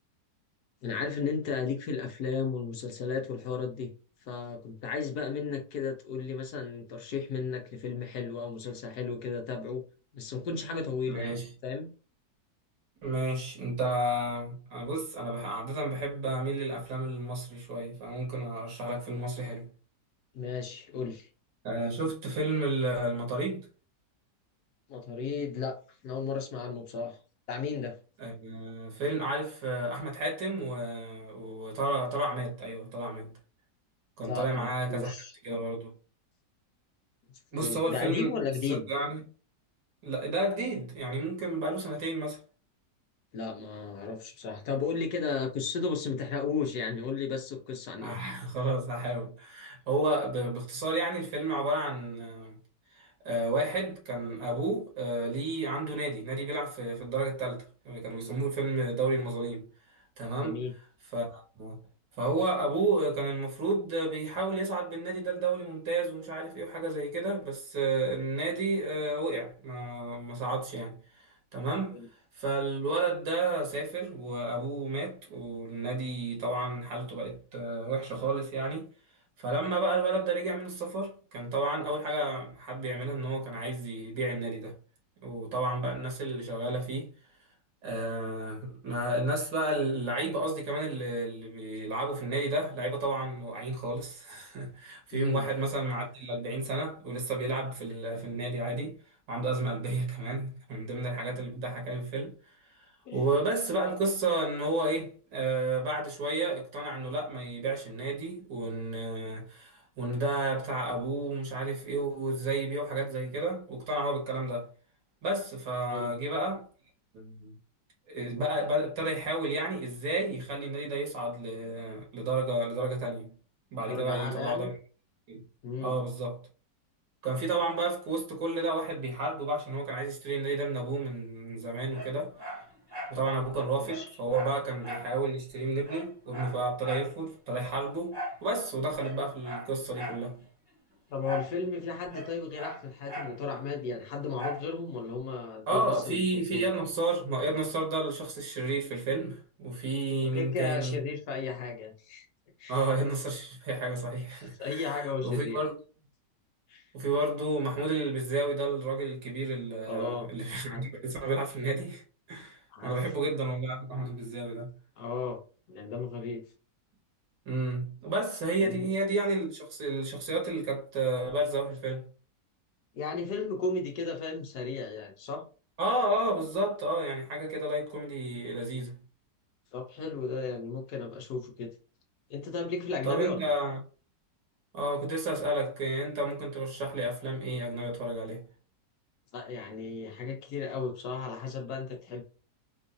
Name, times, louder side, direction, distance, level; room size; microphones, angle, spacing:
voice 1, 0.8-3.9 4.2-9.8 10.1-11.9 20.3-21.3 24.9-25.8 26.0-27.2 27.5-28.0 34.2-35.4 37.6-38.9 43.3-48.2 60.4-60.7 71.9-72.1 95.1-95.4 103.1-103.2 115.9-116.1 123.9-124.7 125.6-125.9 133.8-134.1 141.1-146.2 146.5-146.6 150.3-152.3 152.6-152.8 154.4-155.6 156.7-156.8 159.9-160.3 160.7-160.9 162.7-163.0 165.0-165.4 165.7-166.4 168.6-168.9 172.9-175.4 179.7-181.7 182.3-183.4 189.3-192.2, left 5 dB, 70° left, 1.3 m, -34 dB
voice 2, 11.1-11.5 13.0-19.7 21.6-23.7 28.2-33.3 34.2-35.1 35.4-35.9 37.5-38.4 38.7-39.2 40.0-42.4 48.0-52.6 52.9-59.7 60.2-60.6 61.1-61.8 62.2-72.0 72.3-78.9 79.4-84.8 85.2-87.1 87.8-99.0 99.3-102.3 103.1-114.7 115.2-116.7 117.1-117.5 118.1-123.4 123.7-124.8 125.3-125.4 125.8-126.5 127.2-132.4 133.1-138.2 138.4-140.5 145.7-151.0 152.7-155.8 156.9-162.0 162.3-164.7 167.5-172.1 175.8-179.0 183.1-183.8 184.7-188.5, right 2 dB, 90° right, 2.1 m, -31 dB
Dog, 131.9-133.2 133.5-133.6 133.8-135.1 135.5-135.6 135.8-137.1 138.1-138.4 138.9-140.3 141.2-141.6 141.8-143.4 144.4-144.7 145.2-145.3, equal, 15° right, 1.3 m, -39 dB
4.5 x 2.5 x 2.6 m
omnidirectional pair, 1.9 m